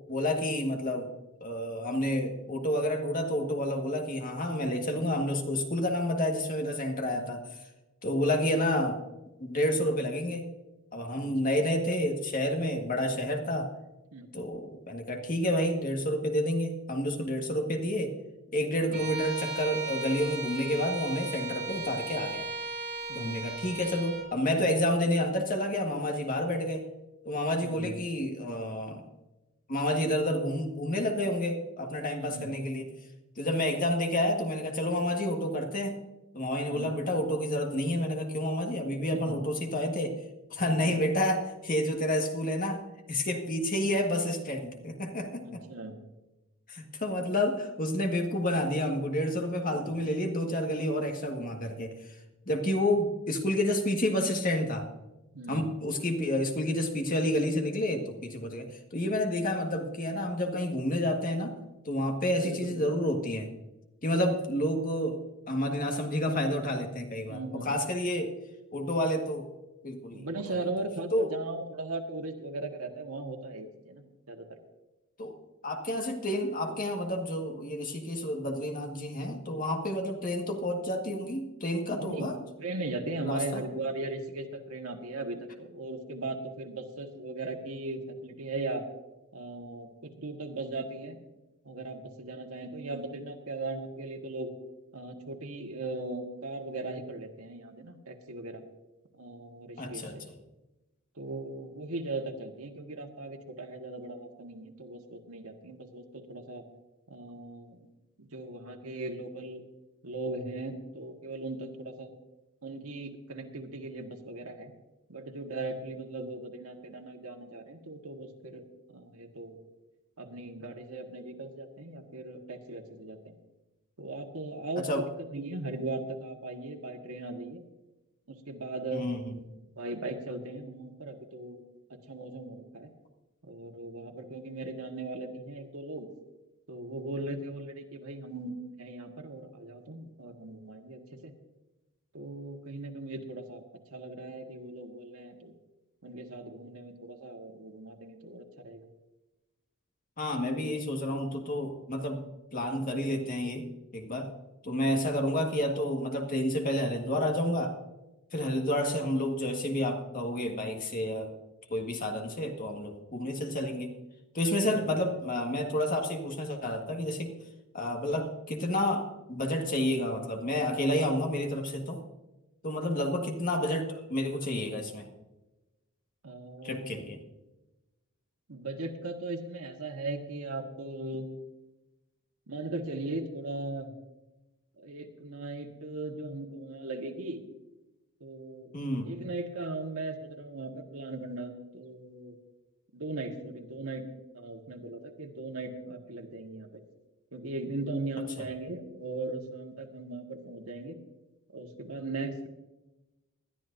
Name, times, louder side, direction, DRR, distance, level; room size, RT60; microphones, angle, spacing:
voice 1, 0.1-1.1 1.4-7.4 8.0-9.0 9.4-10.5 10.9-13.7 14.3-18.2 18.5-22.5 23.1-26.9 27.3-29.0 29.7-32.9 33.4-36.0 36.3-40.2 40.5-42.8 43.1-45.6 46.7-52.0 52.5-54.9 55.5-61.6 61.9-63.5 64.0-65.2 65.5-67.4 67.7-68.3 68.7-69.5 69.8-70.3 71.1-71.3 75.2-75.4 75.6-82.4 83.2-83.6 99.8-100.2 124.9-125.0 128.9-129.3 150.2-152.2 152.5-153.7 153.9-154.3 154.6-157.7 158.3-161.3 161.7-163.9 164.3-167.3 167.7-172.0 172.6-175.1 176.6-177.2 188.7-189.1, left 1 dB, 40° left, 3 dB, 1.7 m, -30 dB
voice 2, 7.0-7.3 11.2-11.3 14.1-14.3 18.8-19.0 23.1-23.4 27.6-27.9 32.2-32.5 36.7-36.9 39.1-39.4 40.7-40.9 45.4-46.0 49.7-49.9 55.3-55.7 62.3-62.8 67.3-67.7 70.1-74.5 82.0-82.3 82.6-88.8 89.3-91.2 91.6-94.5 94.9-98.6 99.1-100.2 101.2-106.6 107.1-107.8 108.2-109.6 110.0-112.1 112.6-114.7 115.1-118.6 118.9-119.6 120.2-123.4 124.0-125.0 125.3-127.6 128.3-129.5 129.8-131.6 132.1-132.9 133.4-136.1 136.7-141.3 142.1-143.6 143.9-145.5 146.0-148.9 164.6-164.8 176.2-177.0 178.5-181.3 182.5-183.9 184.8-187.4 188.2-188.7 189.0-192.4 192.9-194.0 194.3-196.8 197.3-201.0 201.5-202.5, right 2 dB, 90° right, 4 dB, 1.6 m, -38 dB
Bowed string instrument, 18.9-24.3, right 3 dB, 50° right, 2.9 m, -36 dB
20.5 x 12.5 x 2.7 m, 1.0 s
head